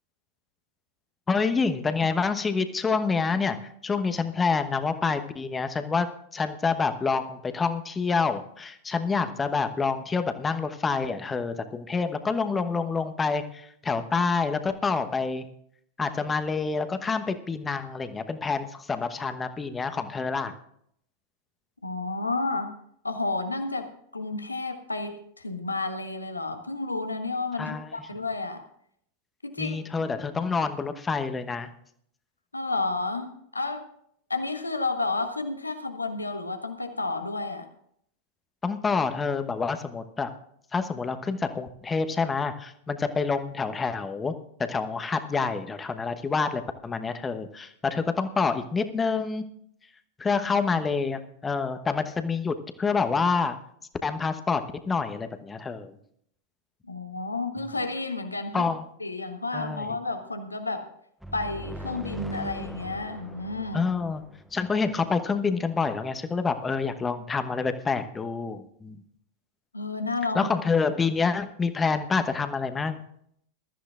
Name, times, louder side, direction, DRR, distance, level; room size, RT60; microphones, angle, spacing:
voice 1, 1.3-6.1 6.3-15.4 16.0-20.5 27.6-28.1 29.6-31.7 38.6-40.3 40.7-44.3 44.6-49.4 50.2-53.6 54.0-55.9 58.5-58.8 59.5-60.0 63.7-64.2 64.5-69.0 70.3-73.0, left 4 dB, 15° left, 9 dB, 1.0 m, -27 dB
voice 2, 21.8-22.7 23.0-28.6 29.4-29.8 32.5-33.8 34.3-37.7 56.9-58.7 59.0-60.9 61.3-63.8 69.7-70.5, left 3 dB, 80° left, 7 dB, 1.4 m, -31 dB
sound 1, 61.2-64.9, equal, 5° right, 0.6 m, -40 dB
21.5 x 13.5 x 2.5 m, 0.68 s
figure-of-eight pair, 90°, 0 cm